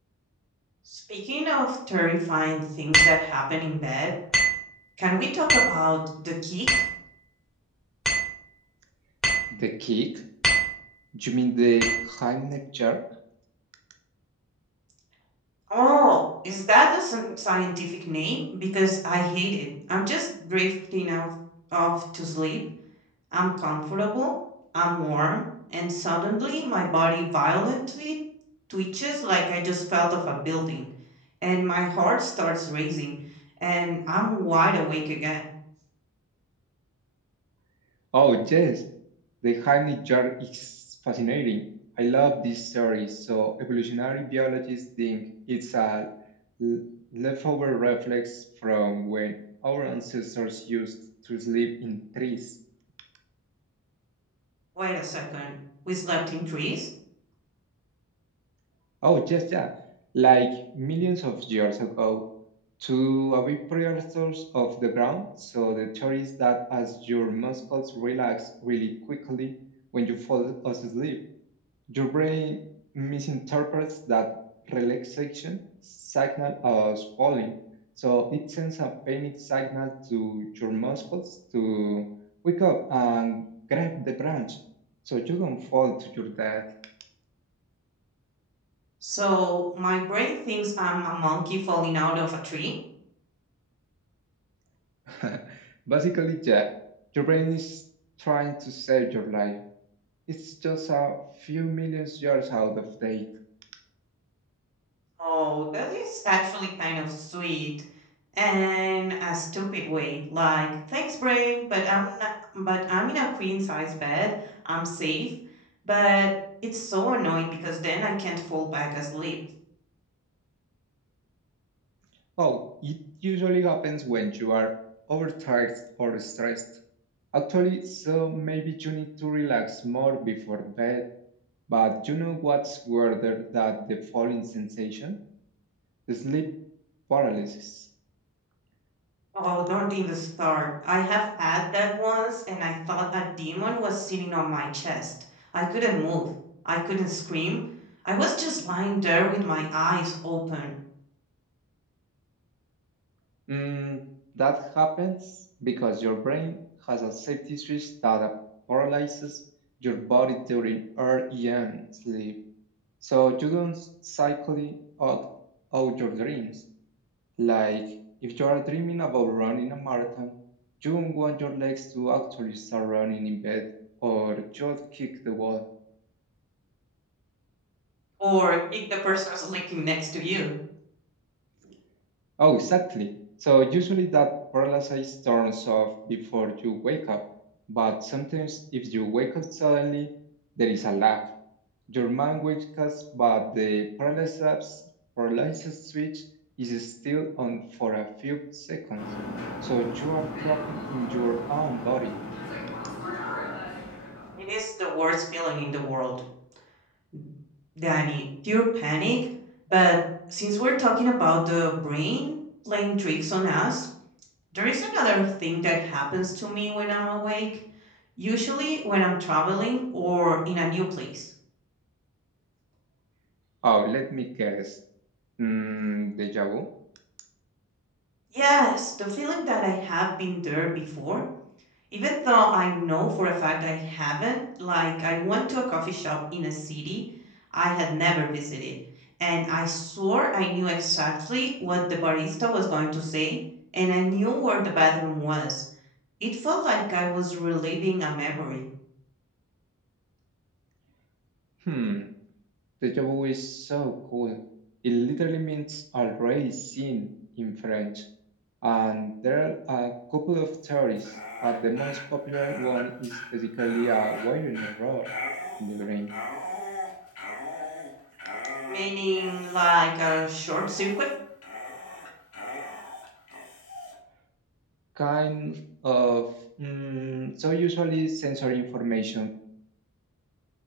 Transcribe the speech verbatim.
Speaking of terrifying things that happen in bed, can we talk about the kick? The kick? Do you mean the high neck jerk? Oh, is that a sci- scientific name? Because I hate it. I'm just drifting off, off to sleep. I'm comfortable, I'm warm, and suddenly my body violently twitches like I just fell off a building, and my heart starts racing, and I'm wide awake again. Oh, yes. The high neck jerk is fascinating. I love this story. So, evolutionary biologists think it's a l- leftover reflex from when our ancestors used to sleep in trees. Wait a second, we slept in trees? Oh, just that. Like millions of years ago, to avoid predators of the ground. So the theory is that as your muscles relax really quickly when you fall asleep, your brain misinterprets that relaxation signal as falling. So it sends a panic signal to your muscles to wake up and grab the branch so you don't fall to your death. So my brain thinks I'm a monkey falling out of a tree? Basically, yeah, your brain is trying to save your life. It's just a few million years out of date. Oh, that is actually kind of sweet and a stupid way. Like, thanks, brain, but I'm not, but I'm in a queen size bed. I'm safe, but it's so annoying because then I can't fall back asleep. Oh, it usually happens when you are overtired or stressed. Actually, so maybe you need to relax more before bed. But you know what's weirder than the falling sensation? Sleep paralysis. Oh, don't even start. I have had that once and I thought a demon was sitting on my chest. I couldn't move. I couldn't scream. I was just lying there with my eyes open. Mm, that happens because your brain has a safety switch that paralyzes your body during R E M sleep. So you don't cycle out, out your dreams. Like if you are dreaming about running a marathon, you don't want your legs to actually start running in bed or you'll kick the wall. Or kick the person sleeping next to you. Oh, exactly. So usually that paralysis turns off before you wake up. But sometimes if you wake up suddenly, there is a lag. Your mind wakes up, but the paralysis, paralysis switch is still on for a few seconds. So you are trapped in your own body. It is the worst feeling in the world, Danny. Pure panic. But since we're talking about the brain playing tricks on us, there is another thing that happens to me when I'm awake, usually when I'm traveling or in a new place. Oh, let me guess. Mm, deja vu? Yes, the feeling that I have been there before, even though I know for a fact I haven't. Like, I went to a coffee shop in a city I had never visited, and I swore I knew exactly what the barista was going to say, and I knew where the bathroom was. It felt like I was reliving a memory. Hmm, deja vu is so cool. It literally means already seen in French. And there are a couple of theories, but the most popular one is basically a wiring error in the brain. Meaning like a short circuit? Kind of, mm, so usually sensory information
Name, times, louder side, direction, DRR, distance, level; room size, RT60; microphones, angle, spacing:
voice 1, 0.9-4.1 5.0-6.9 15.7-21.3 21.7-22.6 23.3-24.3 24.7-25.4 25.7-28.2 28.7-30.9 31.4-33.1 33.6-35.5 54.8-55.6 55.9-56.9 89.0-92.7 105.2-107.7 108.4-112.3 112.5-115.3 115.8-116.3 116.7-119.4 139.3-145.1 145.5-146.3 146.6-147.6 148.0-150.7 178.2-180.5 204.3-206.1 207.1-207.3 207.8-209.2 209.7-210.0 210.3-212.4 212.6-213.9 214.5-217.5 218.2-221.3 228.3-231.2 231.9-237.0 237.5-238.7 239.2-243.4 243.7-245.6 246.2-248.6 268.7-271.1, right 1 dB, 30° right, -1 dB, 2.0 m, -26 dB
sound 1, 2.9-3.3 4.3-4.7 5.5-5.9 6.7-7.0 8.1-8.4 9.2-9.6 10.4-10.8 11.8-12.0, right 2 dB, ahead, 2.6 m, -22 dB
voice 2, 9.5-10.2 11.1-13.0 38.1-38.8 39.4-41.7 42.0-45.2 45.5-46.1 46.6-46.8 47.1-49.3 49.6-50.9 51.2-52.5 59.0-59.7 60.1-62.2 62.8-69.5 69.9-71.2 71.9-72.6 72.9-74.3 74.7-75.6 75.9-77.5 78.0-82.0 82.4-83.4 83.7-84.6 85.1-86.6 95.1-96.7 97.1-97.8 98.2-99.6 100.3-103.2 122.4-123.0 123.2-124.7 125.1-125.7 126.0-126.6 127.3-131.0 131.7-135.2 136.1-136.5 137.1-137.9 153.5-154.0 154.3-155.3 155.6-156.6 156.9-158.3 158.7-159.4 159.8-162.3 163.0-165.2 165.7-166.6 167.4-167.8 168.2-170.3 170.8-173.6 174.0-175.6 182.4-183.1 183.4-187.2 187.7-190.1 190.6-191.2 191.9-194.8 195.2-196.2 196.6-199.1 199.6-202.2 223.6-224.8 225.4-226.7 251.7-252.1 252.8-254.4 254.8-257.1 257.4-258.0 258.6-265.1 265.6-266.1 275.0-276.2 276.6-279.3, right 5 dB, 80° right, 7 dB, 0.5 m, -26 dB
sound 2, 199.0-204.5, left 1 dB, 60° left, 2.7 m, -36 dB
Dog, 260.9-273.9, left 1 dB, 80° left, 1.6 m, -38 dB
6.5 x 5.7 x 4.1 m, 0.68 s
head